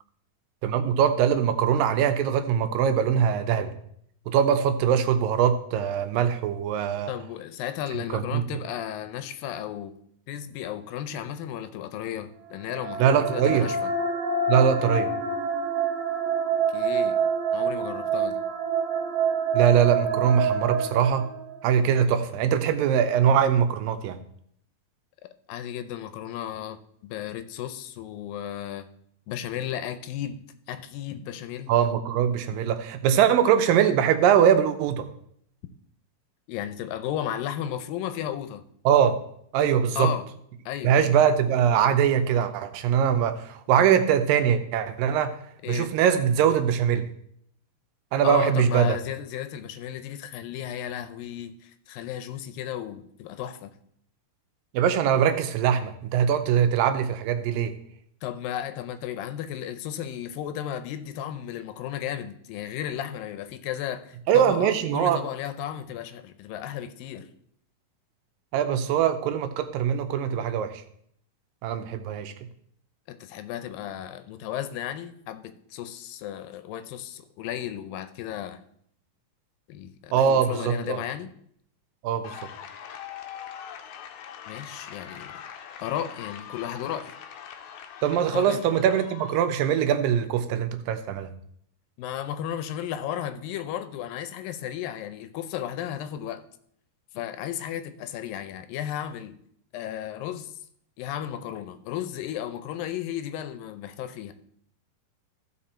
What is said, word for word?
تمام، وتقعد تقلب المكرونه عليها كده لغايه ما المكرونه يبقى لونها ذهبي. وتقعد بقى تحط بقى شويه بهارات، آه، ملح طب ساعتها المكرونة وكمون. بتبقى ناشفة أو كريسبي أو كرانشي عامة، ولا بتبقى طرية؟ لأن هي لو لا لا محمرة كده تبقى طريه. ناشفة. لا لا طريه. اوكي، عمري ما جربتها دي. لا لا لا مكرونه محمره بصراحه حاجه كده تحفه. يعني انت بتحب انواع إيه من المكرونات يعني؟ عادي جدا، مكرونة بريد صوص وبشاميل، أكيد أكيد بشاميل. اه مكرونه بشاميل، لا. بس انا المكرونه بشاميل بحبها وهي بالقوطه. يعني تبقى جوه مع اللحمة المفرومة فيها قوطة. اه ايوه بالظبط. اه أيوه مبهاش أيوه. بقى تبقى عاديه كده عشان انا ما... وحاجه تا- تانية يعني انا بشوف إيه؟ ناس بتزود البشاميل، انا بقى ما اه طب بحبش بقى ما ده. زيادة زيادة البشاميل دي بتخليها يا لهوي، تخليها جوسي كده وتبقى تحفة. يا باشا انا بركز في اللحمه، انت هتقعد تلعب لي في الحاجات دي ليه؟ طب ما طب ما انت بيبقى عندك ال- الصوص اللي فوق ده، ما بيدي طعم للمكرونه جامد يعني، غير اللحمه لما بيبقى فيه كذا ايوه طبقه ماشي ما وكل طبقه هو. ليها طعم، بتبقى ش... بتبقى احلى بكتير. ايوه بس هو كل ما تكتر منه كل ما تبقى حاجه وحشه، انا ما بحبهاش كده. انت تحبها تبقى متوازنه يعني، حبه صوص آه، وايت صوص قليل، وبعد كده اللحمه اه المفرومه مليانه بالظبط دمعه اه. يعني. اه بالظبط. ماشي يعني، اراء يعني، كل واحد ورأي. طب ما انا خلاص، طب ما بحب. تعمل انت مكرونه بشاميل جنب الكفته اللي انت كنت عايز تعملها. ما مكرونه بشاميل حوارها كبير برضو، انا عايز حاجه سريعه يعني، الكفته لوحدها هتاخد وقت، فعايز حاجه تبقى سريعه يعني، يا هعمل آه رز، يا هعمل مكرونه. رز ايه او مكرونه ايه، هي دي بقى اللي محتار فيها.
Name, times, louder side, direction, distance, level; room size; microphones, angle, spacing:
voice 1, 0.6-3.7 4.3-7.1 8.1-8.4 13.0-13.7 14.5-15.1 19.5-21.3 21.6-24.2 31.7-35.1 38.9-39.2 39.5-40.1 40.8-45.3 45.7-47.0 48.1-49.0 54.7-57.7 64.3-65.2 68.5-70.8 71.6-72.3 80.1-81.0 82.0-82.4 88.0-91.3, right 8 dB, 85° right, 2.5 m, -22 dB
voice 2, 7.1-9.9 10.3-13.9 16.7-17.2 17.5-18.4 25.5-28.9 29.3-30.4 30.7-31.7 36.5-38.6 40.0-40.3 40.7-41.2 45.6-45.9 48.2-53.7 58.2-67.3 73.1-78.6 79.7-81.3 84.5-85.4 85.8-87.1 88.3-88.6 92.0-96.4 97.1-99.4 99.7-100.6 101.0-104.3, left 11 dB, 90° left, 2.5 m, -34 dB
sound 1, 12.5-21.7, right 5 dB, 65° right, 1.9 m, -27 dB
sound 2, 82.2-89.5, left 9 dB, 75° left, 1.9 m, -42 dB
15.0 x 5.1 x 4.3 m
omnidirectional pair, 3.9 m